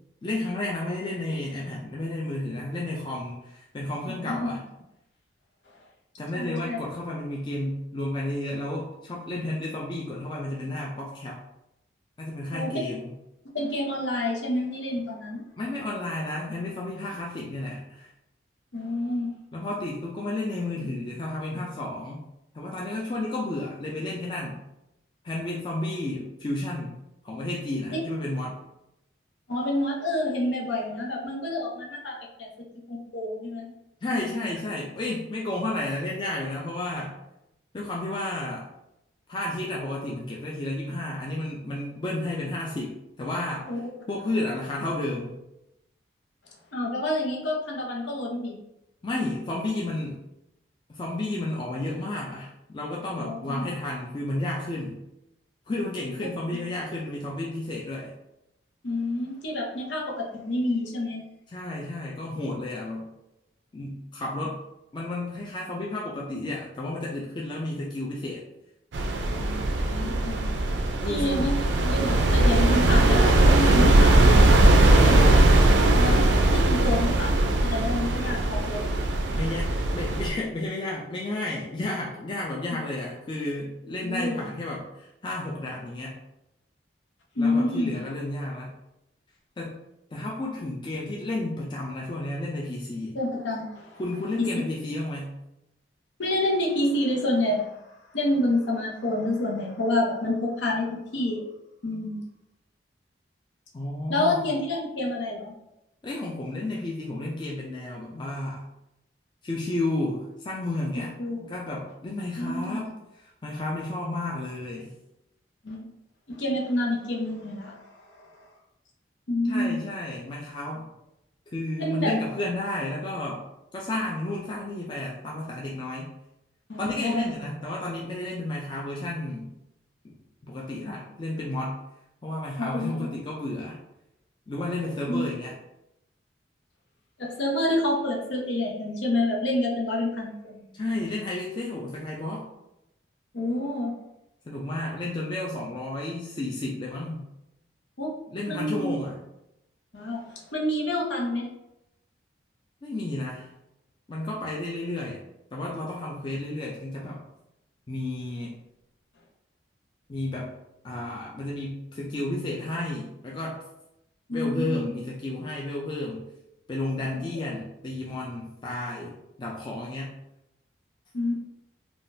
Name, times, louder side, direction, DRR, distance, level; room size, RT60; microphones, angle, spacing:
voice 1, 0.2-4.6 6.2-11.4 12.2-13.1 15.6-18.1 19.5-22.2 22.5-24.6 25.2-27.0 27.2-28.6 34.0-37.1 37.7-38.7 39.3-43.7 44.1-45.4 49.0-50.2 50.9-55.0 55.7-58.1 61.5-63.1 63.7-64.6 64.9-68.4 71.0-71.6 77.8-78.0 79.2-86.2 87.4-88.7 89.6-89.8 90.1-93.2 94.0-95.4 103.7-104.4 106.0-108.7 109.4-111.2 111.5-113.0 113.4-114.9 119.5-120.9 121.5-123.4 123.7-126.1 126.8-129.5 130.0-130.1 130.4-131.8 132.2-133.8 134.5-135.5 140.7-142.5 144.5-147.2 148.3-149.2 152.8-153.5 154.1-155.2 155.5-157.2 157.9-158.6 160.1-160.5 160.8-163.6 164.3-166.2 166.7-169.1 169.4-170.1, left 2 dB, 25° left, -3 dB, 0.3 m, -32 dB
voice 2, 4.1-4.6 6.3-6.8 12.5-12.7 13.5-15.4 18.7-19.3 27.9-28.0 29.5-32.5 32.9-33.7 34.1-34.4 43.7-43.8 46.7-48.6 53.2-53.6 58.8-61.2 69.3-69.6 69.9-70.4 71.0-71.5 71.8-76.2 76.5-77.3 77.6-79.0 84.0-84.4 87.3-88.0 93.1-94.0 94.4-94.5 96.2-97.7 98.1-101.4 101.8-102.2 104.1-105.5 111.2-111.5 112.4-112.8 115.6-115.9 116.3-118.5 119.3-119.8 121.8-122.1 126.7-127.3 132.6-132.9 135.1-135.3 137.2-140.7 143.3-143.9 148.0-148.1 148.5-148.9 149.9-151.5 164.3-164.9 167.0-167.2 171.1-171.3, left 1 dB, 85° left, -2 dB, 0.8 m, -28 dB
sound 1, 68.9-80.3, right 1 dB, 85° right, 0.4 m, -20 dB
3.5 x 2.3 x 2.6 m, 0.89 s
head